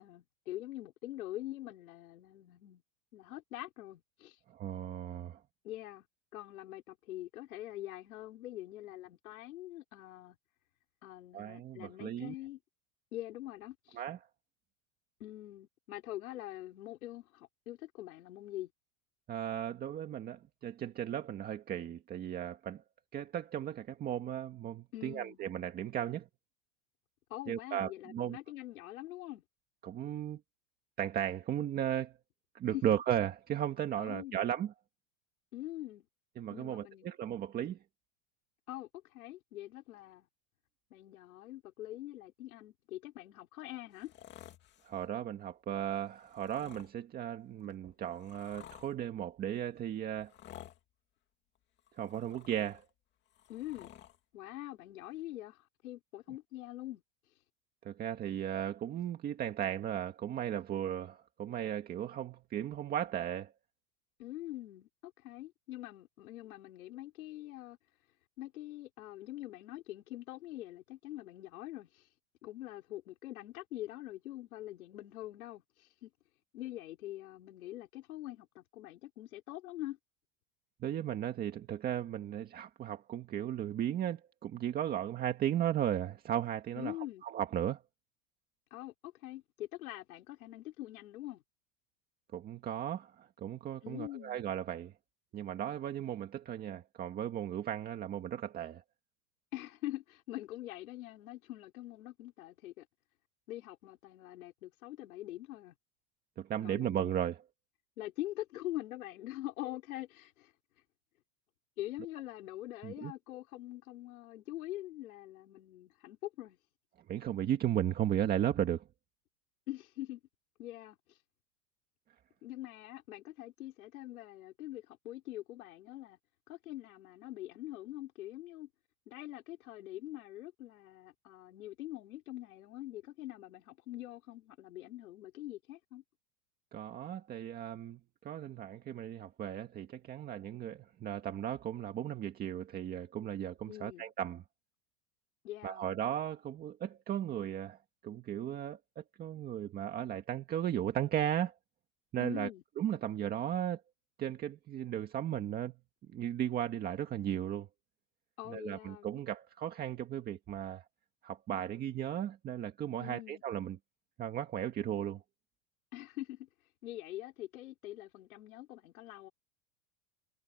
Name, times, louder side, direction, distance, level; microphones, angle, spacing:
voice 1, 0.0-2.8 3.1-4.4 5.6-6.1 6.3-10.4 11.0-12.6 13.1-14.0 15.2-18.7 24.9-25.4 27.3-29.4 32.7-33.0 34.0-34.5 35.5-36.1 36.5-37.1 38.7-40.3 40.9-44.1 53.5-53.9 54.3-57.0 64.2-67.8 68.4-72.1 72.4-76.1 76.5-80.0 86.7-87.2 88.7-91.4 93.8-94.4 99.5-102.9 103.5-105.7 106.6-107.1 108.0-110.5 111.8-116.6 119.7-120.2 120.6-121.2 122.4-126.2 126.5-128.7 129.1-136.0 143.7-144.1 145.4-145.8 152.2-152.6 158.4-159.1 163.0-163.4 165.9-166.5 166.8-169.3, left 15 dB, 90° left, 5.6 m, -44 dB
voice 2, 4.5-5.4 11.3-12.3 13.9-14.2 19.3-22.8 23.1-26.3 27.5-28.4 29.8-30.4 31.0-32.1 32.5-34.7 36.4-37.8 44.9-50.3 52.0-52.8 57.8-63.5 80.8-86.9 87.2-87.8 92.3-94.9 95.3-98.8 106.4-107.4 112.8-113.1 117.1-118.8 136.7-144.4 145.6-151.5 152.1-152.5 152.8-153.8 154.2-155.8 156.1-157.7 158.5-160.8 161.2-163.8 164.2-165.2, right 10 dB, 20° right, 1.9 m, -36 dB
sound 1, 43.9-45.0 46.2-46.9 47.7-48.9 50.2-50.8 51.8-52.9 53.3-54.2 55.2-55.3, left 12 dB, 25° left, 2.5 m, -54 dB
supercardioid pair, 165°, 41 cm